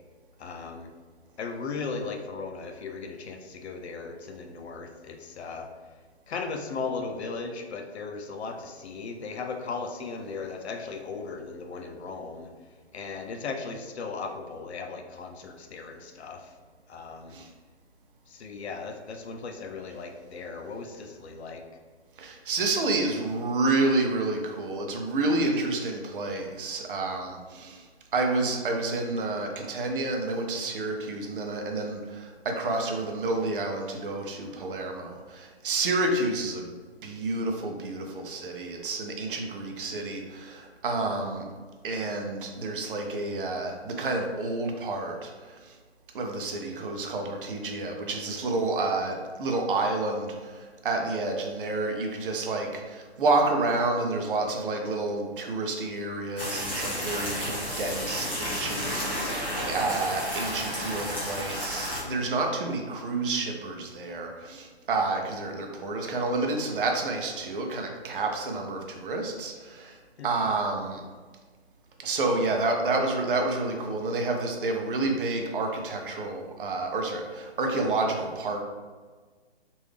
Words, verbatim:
Um, I really like Verona if you ever get a chance to go there. It's in the north. It's uh, kind of a small little village, but there's a lot to see. They have a Colosseum there that's actually older than the one in Rome, and it's actually still operable. They have like concerts there and stuff. Um, so yeah, that's, that's one place I really like there. What was Sicily like? Sicily is really, really cool. It's a really interesting place. Um, I was I was in uh, Catania, and then I went to Syracuse, and then I, and then I crossed over the middle of the island to go to Palermo. Syracuse is a beautiful, beautiful city. It's an ancient Greek city, um, and there's like a uh, the kind of old part of the city is called Ortigia, which is this little uh, little island at the edge, and there you could just like walk around, and there's lots of like little touristy areas and some very dense ancient, uh, ancient feel of the place. There's not too many cruise shippers there because uh, their their port is kind of limited, so that's nice too. It kind of caps the number of tourists. Um, so yeah, that that was that was really cool. And then they have this they have a really big architectural uh, or sorry archaeological park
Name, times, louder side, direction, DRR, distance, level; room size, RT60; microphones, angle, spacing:
voice 1, 0.4-0.9 1.4-5.7 6.3-12.5 12.9-16.5 16.9-17.3 18.3-21.6 70.2-70.3, left 4 dB, 70° left, 5 dB, 0.6 m, -37 dB
voice 2, 22.2-27.8 28.1-36.7 37.0-41.4 41.8-45.7 46.1-59.4 59.7-70.0 70.2-71.0 72.0-78.6, right 2 dB, 50° right, 2 dB, 0.6 m, -29 dB
sound 1, 56.4-62.0, equal, 10° left, 0.3 m, -32 dB
3.2 x 2.6 x 3.3 m, 1.5 s
hypercardioid pair, 145°, 33 cm